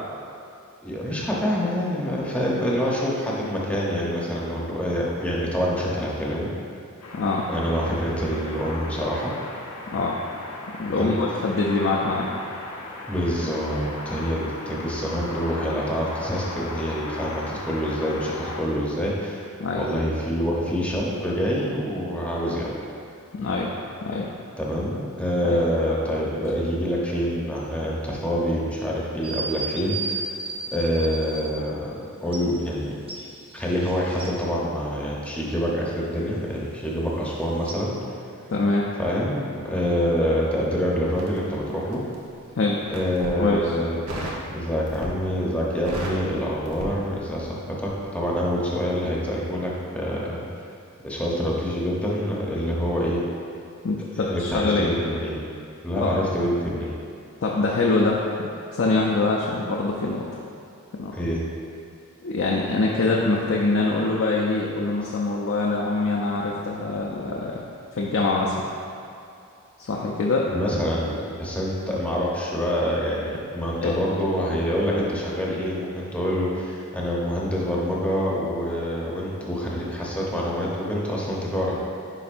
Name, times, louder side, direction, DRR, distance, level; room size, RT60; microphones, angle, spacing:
voice 1, 0.8-6.5 7.5-9.3 11.0-11.2 13.1-19.4 19.8-22.7 24.6-30.2 30.7-31.9 32.2-33.0 33.5-38.0 39.0-42.0 42.9-50.4 51.0-53.2 54.2-55.4 55.8-56.9 61.1-61.5 70.5-81.8, equal, 5° left, -5 dB, 0.8 m, -26 dB
sound 1, 7.0-18.6, left 2 dB, 85° left, 0.8 m, -37 dB
voice 2, 7.1-7.5 9.9-10.2 10.8-12.3 19.6-19.9 23.4-23.7 24.1-24.3 25.4-25.6 38.5-38.9 42.6-42.8 43.4-43.7 53.8-54.9 55.9-56.3 57.4-58.3 58.7-60.3 60.9-61.2 62.2-67.6 67.9-68.6 69.9-70.5 73.8-73.9, left 3 dB, 60° left, -3 dB, 0.5 m, -24 dB
sound 2, 29.2-31.5 32.3-32.4 33.1-34.3 37.7-37.8, right 3 dB, 25° right, 0.6 m, -33 dB
Crackle, 41.1-42.3 42.8-43.4 44.1-44.5 44.8-45.3 45.6-47.5 47.8-48.0, right 1 dB, 80° right, 1.0 m, -35 dB
9.7 x 4.0 x 2.6 m, 2.6 s
head